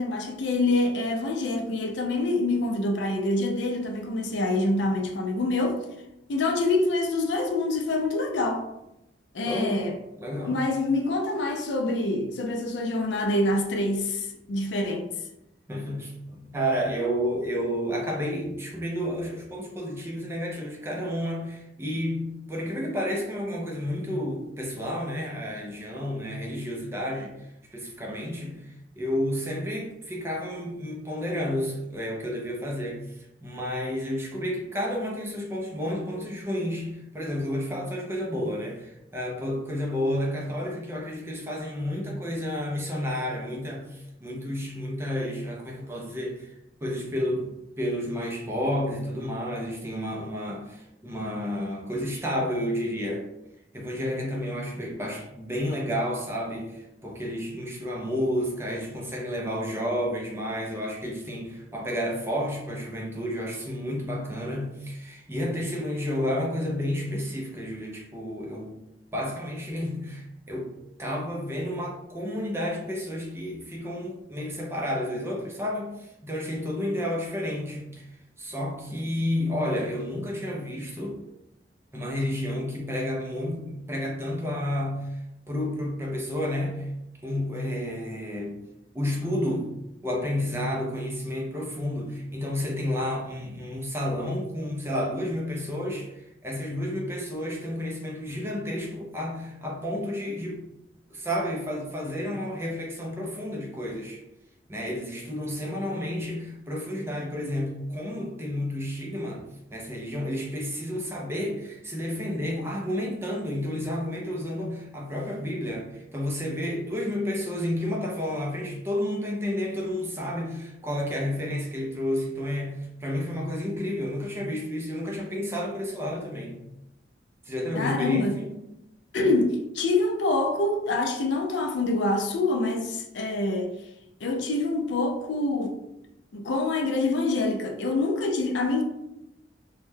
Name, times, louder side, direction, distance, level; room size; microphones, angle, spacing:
voice 1, 0.0-5.8 6.3-8.6 9.3-10.0 10.4-15.1 127.7-128.4 129.1-133.7 134.2-135.7 136.3-138.8, left 2 dB, 70° left, 0.4 m, -26 dB
voice 2, 9.5-9.9 10.2-10.7 15.7-27.3 27.7-46.5 46.8-53.3 53.7-68.8 69.1-70.7 71.0-78.1 78.4-81.2 81.9-85.2 85.5-86.9 87.2-88.6 88.9-89.8 90.0-100.6 101.1-104.2 104.7-109.5 109.7-126.6 127.5-128.6, left 1 dB, 15° right, 0.4 m, -31 dB
2.1 x 2.1 x 3.1 m
head